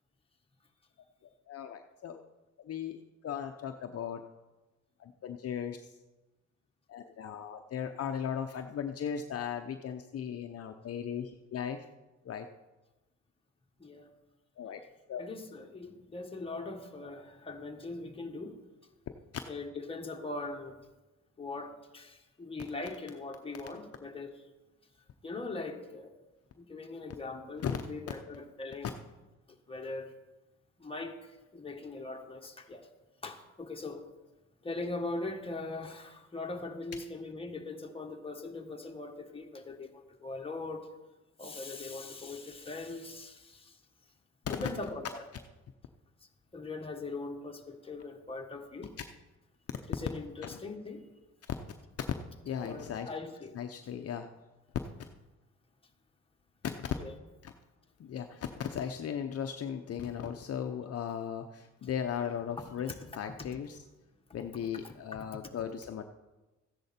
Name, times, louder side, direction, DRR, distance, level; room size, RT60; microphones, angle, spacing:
voice 1, 1.5-2.2 2.6-3.0 3.2-4.2 5.0-5.9 6.9-11.8 12.2-12.5 14.6-14.8 15.1-15.3 27.6-27.8 44.5-44.9 50.4-50.6 52.5-53.1 53.5-54.3 55.0-55.1 56.6-56.9 57.4-57.5 58.0-63.8 64.3-66.0, left 8 dB, 50° left, 5 dB, 0.8 m, -37 dB
voice 2, 15.2-18.6 19.5-20.8 21.4-24.3 25.2-26.2 26.5-28.9 29.7-30.1 30.8-31.2 31.5-32.9 33.2-34.0 34.6-40.9 41.4-43.8 44.5-45.2 46.5-48.9 49.9-51.1 52.6-53.5 57.0-57.1 63.4-63.5 64.8-65.4, left 3 dB, 20° left, 3 dB, 1.5 m, -41 dB
14.5 x 10.0 x 4.3 m, 1.1 s
cardioid pair, 90°, 30 cm